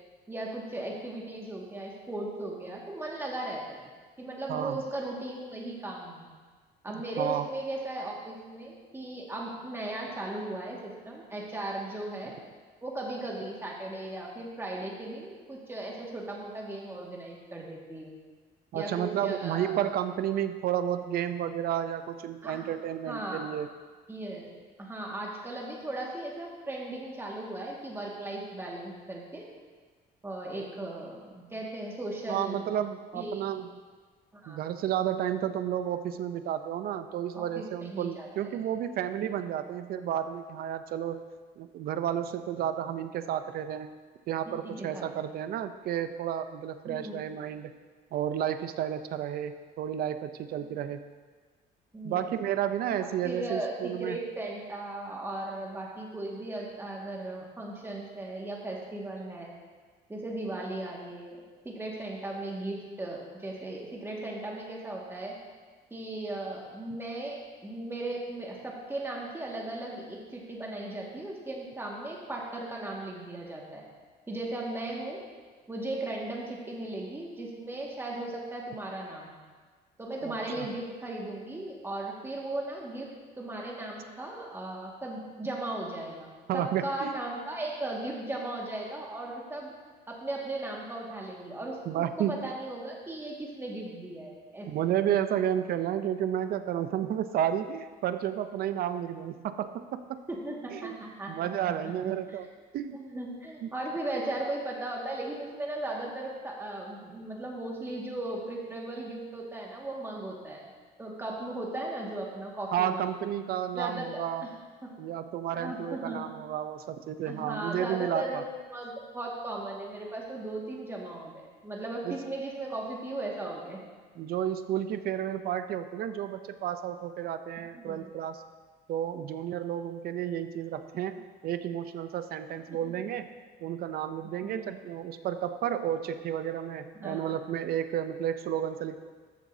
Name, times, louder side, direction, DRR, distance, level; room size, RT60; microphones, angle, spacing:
voice 1, 0.3-3.8 4.2-6.4 6.8-12.3 12.8-18.1 18.7-19.7 22.4-22.7 23.1-23.6 24.1-24.5 24.8-29.5 30.2-32.6 33.1-33.5 34.4-34.7 37.4-38.6 44.5-45.1 46.9-47.2 50.6-50.7 51.9-52.3 53.0-59.5 60.1-65.4 65.9-73.8 74.3-75.2 75.7-79.4 80.0-83.1 83.4-89.7 90.1-91.8 92.2-94.9 100.3-102.4 102.9-110.7 111.0-113.1 113.7-114.5 114.8-114.9 115.5-116.2 117.3-123.8 127.7-128.1 132.9-133.0 134.4-134.7 137.0-137.3, right 2 dB, 15° right, -2 dB, 1.8 m, -37 dB
voice 2, 6.9-7.5 18.7-23.7 32.3-33.7 34.5-41.2 41.6-43.9 44.3-47.7 48.1-51.0 52.0-54.2 80.2-80.7 86.5-87.1 91.9-92.4 94.7-100.2 100.7-101.0 101.3-103.0 103.6-103.7 112.7-114.5 115.0-118.4 122.0-122.2 124.2-128.4 128.9-133.3 133.6-139.0, right 10 dB, 65° right, 10 dB, 0.6 m, -32 dB
13.5 x 7.1 x 2.7 m, 1.5 s
cardioid pair, 110°, 17 cm